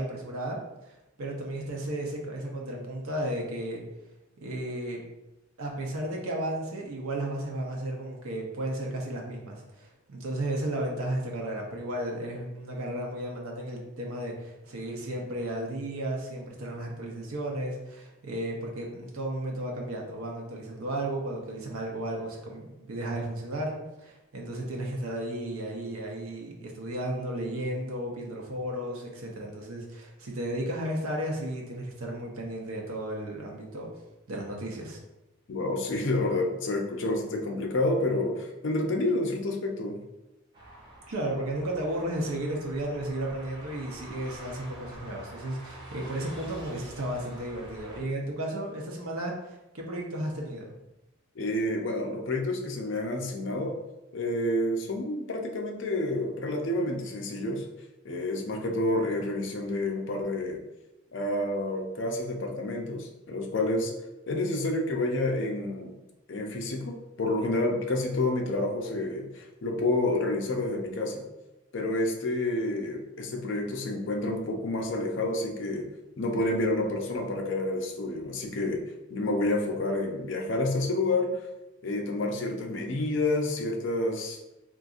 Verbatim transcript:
apresurada, pero también está ese, ese, ese contrapunto de que eh, a pesar de que avance, igual las bases van a ser como que pueden ser casi las mismas. Entonces esa es la ventaja de esta carrera, pero igual es una carrera muy demandante en el tema de seguir siempre al día, siempre estar en las actualizaciones, eh, porque en todo momento va cambiando, van actualizando algo, cuando actualizan algo, algo se deja de funcionar, entonces tienes que estar ahí, ahí, ahí, estudiando, leyendo, viendo los foros, etcétera. Entonces, si te dedicas a esta área, sí tienes que estar muy pendiente de todo el ámbito de las noticias. Wow, sí, la verdad, se escucha bastante complicado, pero entretenido en cierto aspecto. Claro, porque nunca te aburres de seguir estudiando, de seguir aprendiendo y sigues haciendo cosas nuevas. Entonces, eh, por ese punto, como que sí está bastante divertido. Y en tu caso, esta semana, ¿qué proyectos has tenido? Eh, bueno, los proyectos que se me han asignado eh, son prácticamente relativamente sencillos. Eh, es más que todo eh, revisión de un par de ah, casas, departamentos, en los cuales es necesario que vaya en, en físico. Por lo general, casi todo mi trabajo se, lo puedo realizar desde mi casa, pero este, este proyecto se encuentra un poco más alejado, así que no podría enviar a una persona para que haga el estudio. Así que yo me voy a enfocar en viajar hasta ese lugar, eh, tomar ciertas medidas, ciertas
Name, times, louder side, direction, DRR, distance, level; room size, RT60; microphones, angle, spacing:
voice 1, 0.0-3.8 4.4-5.0 5.6-33.9 34.3-35.0 41.1-50.7, right 1 dB, 85° right, -1 dB, 0.7 m, -34 dB
voice 2, 35.5-40.0 51.4-53.7 54.1-57.6 58.0-60.6 61.1-63.9 64.3-65.9 66.3-71.2 71.7-75.9 76.2-78.8 79.1-81.5 81.8-84.4, left 2 dB, 60° left, 2 dB, 0.5 m, -29 dB
sound 1, 40.5-48.0, right 1 dB, 20° right, 0.7 m, -47 dB
3.8 x 2.5 x 2.4 m, 0.96 s
head